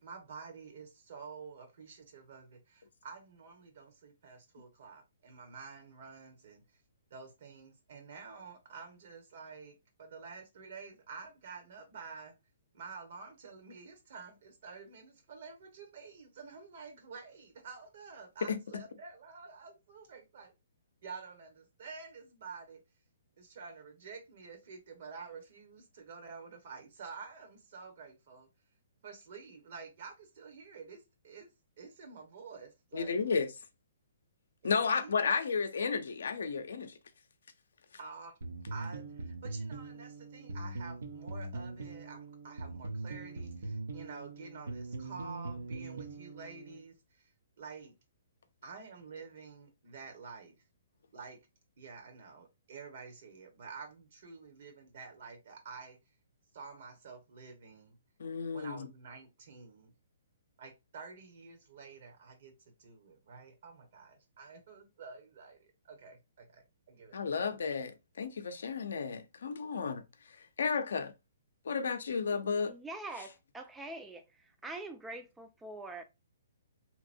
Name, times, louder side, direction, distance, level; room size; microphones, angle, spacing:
voice 1, 0.0-6.6 7.1-12.3 12.7-20.5 21.0-22.8 23.4-28.5 29.0-31.5 31.8-33.3 34.6-35.4 38.0-38.3 38.7-47.3 47.6-48.0 48.6-50.6 51.1-51.4 51.8-56.0 56.5-58.0 58.5-59.9 60.6-62.5 62.8-67.8 69.7-69.9, right 5 dB, 60° right, 1.0 m, -49 dB
voice 2, 18.5-18.8 32.9-33.5 34.6-36.9 58.2-58.9 67.1-70.0 70.6-71.1 71.6-72.7 73.2-73.3, left 5 dB, 75° left, 0.5 m, -33 dB
sound 1, 38.4-46.8, right 2 dB, 80° right, 0.5 m, -42 dB
voice 3, 72.7-74.2 74.6-76.0, right 2 dB, 10° right, 0.4 m, -44 dB
2.9 x 2.6 x 2.5 m
hypercardioid pair, 140°, 0 cm